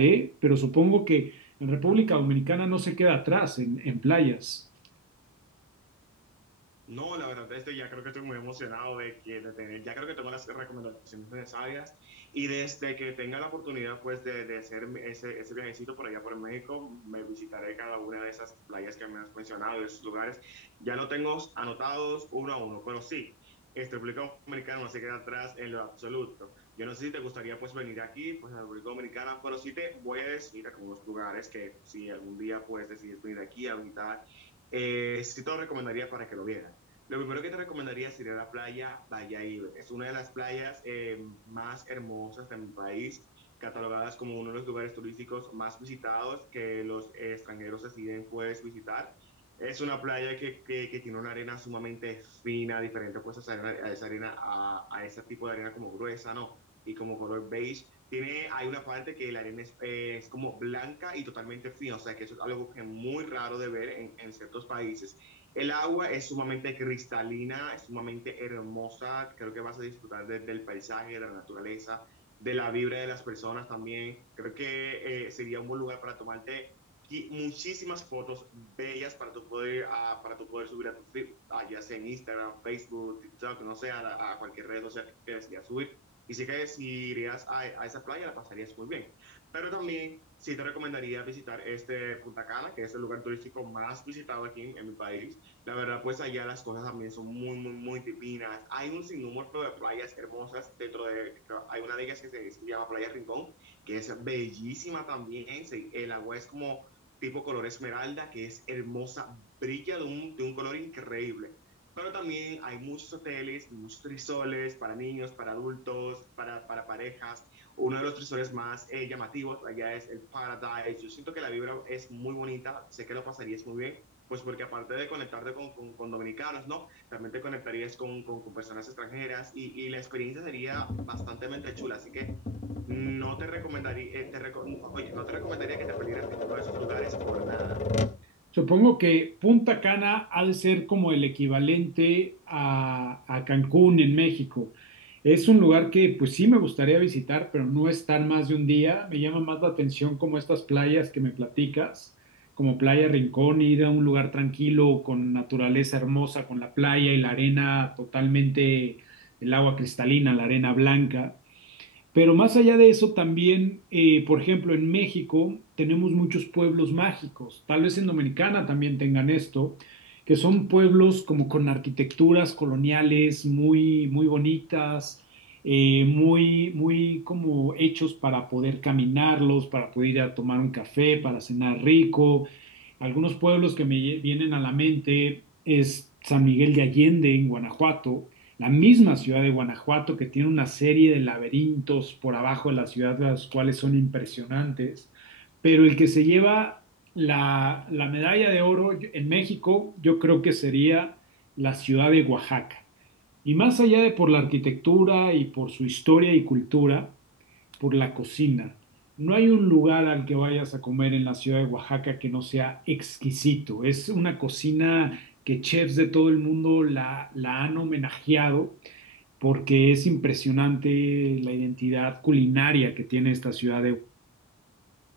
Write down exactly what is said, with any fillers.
¿eh? Pero supongo que en República Dominicana no se queda atrás en, en playas. No, la verdad es que ya creo que estoy muy emocionado de, que, de tener, ya creo que tengo las recomendaciones necesarias y desde que tenga la oportunidad pues de, de hacer ese, ese viajecito por allá por México, me visitaré cada una de esas playas que me has mencionado, de esos lugares. Ya lo tengo anotados uno a uno, pero sí, este República Dominicana no se queda atrás en lo absoluto. Yo no sé si te gustaría pues venir aquí, pues a la República Dominicana, pero sí te voy a decir algunos lugares que si algún día pues decides venir aquí a visitar, eh, sí te lo recomendaría para que lo vieran. Lo primero que te recomendaría sería la playa Bayahíbe. Es una de las playas eh, más hermosas de mi país, catalogadas como uno de los lugares turísticos más visitados que los eh, extranjeros deciden pues visitar. Es una playa que, que, que tiene una arena sumamente fina, diferente pues a esa arena, a, esa arena a, a ese tipo de arena como gruesa, ¿no? Y como color beige. Tiene, hay una parte que la arena es, eh, es como blanca y totalmente fina, o sea que eso es algo que es muy raro de ver en, en ciertos países. El agua es sumamente cristalina, es sumamente hermosa, creo que vas a disfrutar de, del paisaje, de la naturaleza, de la vibra de las personas también. Creo que eh, sería un buen lugar para tomarte muchísimas fotos bellas para tu poder, uh, para tu poder subir a tu feed, uh, ya sea en Instagram, Facebook, TikTok, no sé, a, a cualquier red social que deseas subir. Y sí que si irías a, a esa playa la pasarías muy bien. Pero también sí te recomendaría visitar este Punta Cana, que es el lugar turístico más visitado aquí en, en mi país. La verdad, pues allá las cosas también son muy, muy, muy divinas. Hay un sinnúmero de playas hermosas dentro de... Hay una de ellas que se, se llama Playa Rincón, que es bellísima también. El agua es como tipo color esmeralda, que es hermosa, brilla de un, de un color increíble. Pero también hay muchos hoteles, muchos resorts para niños, para adultos, para, para parejas. Uno de los resorts más eh, llamativos allá es el Paradise. Yo siento que la vibra es muy bonita, sé que lo pasarías muy bien, pues porque aparte de conectarte con, con, con dominicanos, ¿no? También te conectarías con, con, con personas extranjeras y, y la experiencia sería bastante chula, así que no te recomendaría, eh, te reco oye, no te recomendaría que te perdieras en uno de esos lugares por nada. Supongo que Punta Cana ha de ser como el equivalente a, a Cancún en México. Es un lugar que pues sí me gustaría visitar, pero no estar más de un día. Me llama más la atención como estas playas que me platicas, como Playa Rincón, ir a un lugar tranquilo, con naturaleza hermosa, con la playa y la arena totalmente, el agua cristalina, la arena blanca. Pero más allá de eso también, eh, por ejemplo, en México tenemos muchos pueblos mágicos, tal vez en Dominicana también tengan esto, que son pueblos como con arquitecturas coloniales muy, muy bonitas, eh, muy, muy como hechos para poder caminarlos, para poder ir a tomar un café, para cenar rico. Algunos pueblos que me vienen a la mente es San Miguel de Allende en Guanajuato, la misma ciudad de Guanajuato, que tiene una serie de laberintos por abajo de la ciudad, los cuales son impresionantes, pero el que se lleva la, la medalla de oro en México, yo creo que sería la ciudad de Oaxaca. Y más allá de por la arquitectura y por su historia y cultura, por la cocina. No hay un lugar al que vayas a comer en la ciudad de Oaxaca que no sea exquisito. Es una cocina que chefs de todo el mundo la, la han homenajeado porque es impresionante la identidad culinaria que tiene esta ciudad de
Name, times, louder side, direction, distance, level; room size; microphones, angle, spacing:
voice 1, 0.0-4.6 138.5-152.1 152.6-161.3 161.6-161.9 162.1-185.4 185.7-188.2 188.6-196.8 197.2-201.1 201.6-202.8 203.4-207.1 207.8-208.7 209.2-224.0, right 3 dB, 85° right, 1.0 m, -23 dB
voice 2, 6.9-26.5 26.8-36.7 37.1-43.2 43.6-49.1 49.6-56.5 56.9-57.8 58.1-72.0 72.4-76.6 77.1-85.9 86.3-90.1 90.4-106.9 107.2-111.5 112.0-124.0 124.3-132.3 132.9-137.8, right 2 dB, 55° right, 3.1 m, -37 dB
Tap, 130.7-138.2, left 2 dB, 35° left, 0.7 m, -35 dB
18.5 x 6.6 x 3.8 m
head